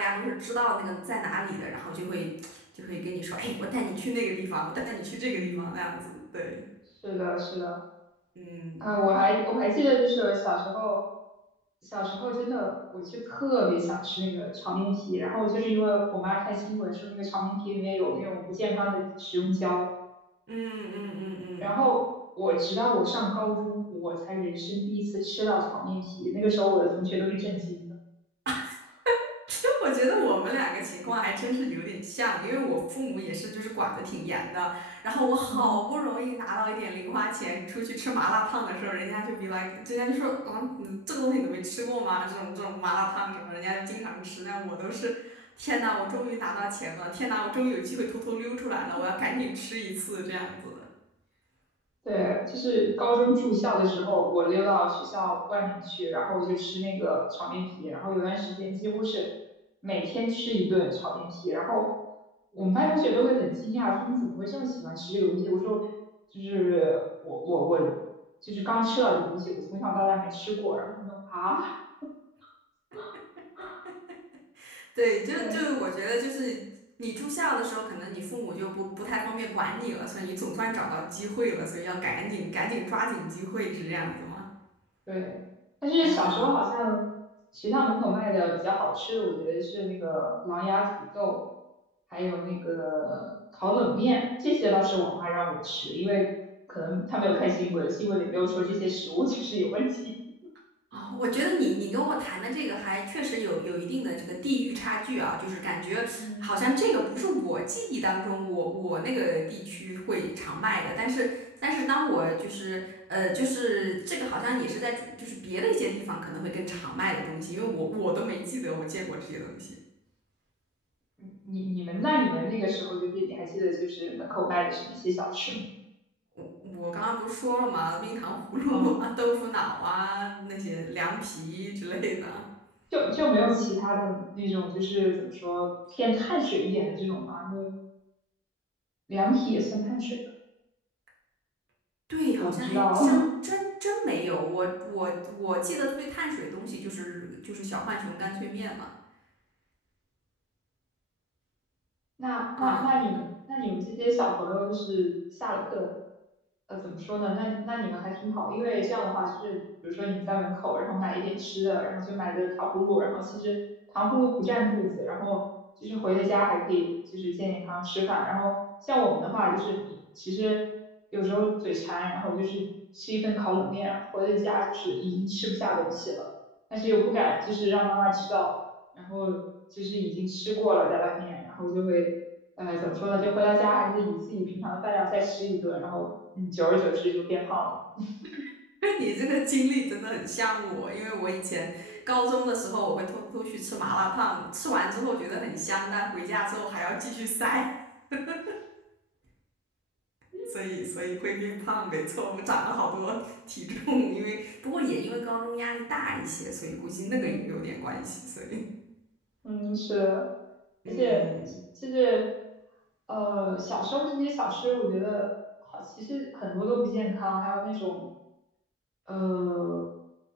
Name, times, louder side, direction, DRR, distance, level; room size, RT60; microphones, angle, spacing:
voice 1, 0.0-6.6 8.4-8.8 20.5-21.7 28.5-28.8 29.1-50.9 73.6-74.2 74.6-76.7 77.0-84.4 86.0-86.5 100.9-119.7 126.4-132.4 142.1-148.9 152.6-152.9 188.4-188.5 188.8-197.7 198.1-198.6 200.5-208.7 210.8-211.6, right 1 dB, 65° right, -2 dB, 0.5 m, -30 dB
voice 2, 5.3-5.6 7.0-7.8 8.8-11.0 11.9-19.9 21.6-22.1 22.4-27.8 35.5-35.8 52.0-59.3 59.8-61.9 62.5-65.8 66.3-67.9 68.4-71.7 72.9-73.1 73.6-73.8 75.3-75.6 85.1-85.4 85.8-87.0 87.5-91.4 92.1-96.3 96.7-100.1 100.9-101.0 106.2-106.4 121.2-125.6 126.6-126.7 128.7-129.0 132.9-137.7 139.1-140.2 142.4-143.2 152.2-155.1 155.4-155.9 156.7-163.6 163.9-165.4 165.8-168.5 168.9-170.7 171.1-172.6 172.9-176.3 176.7-178.6 178.9-179.4 179.8-182.1 182.6-186.1 186.3-188.1 188.4-188.5 200.3-200.5 207.0-207.5 209.4-210.3 210.9-211.3 211.8-212.3 213.1-215.3 215.7-218.1 219.1-219.9, equal, 5° right, -8 dB, 0.7 m, -28 dB
2.4 x 2.3 x 2.7 m, 0.87 s
head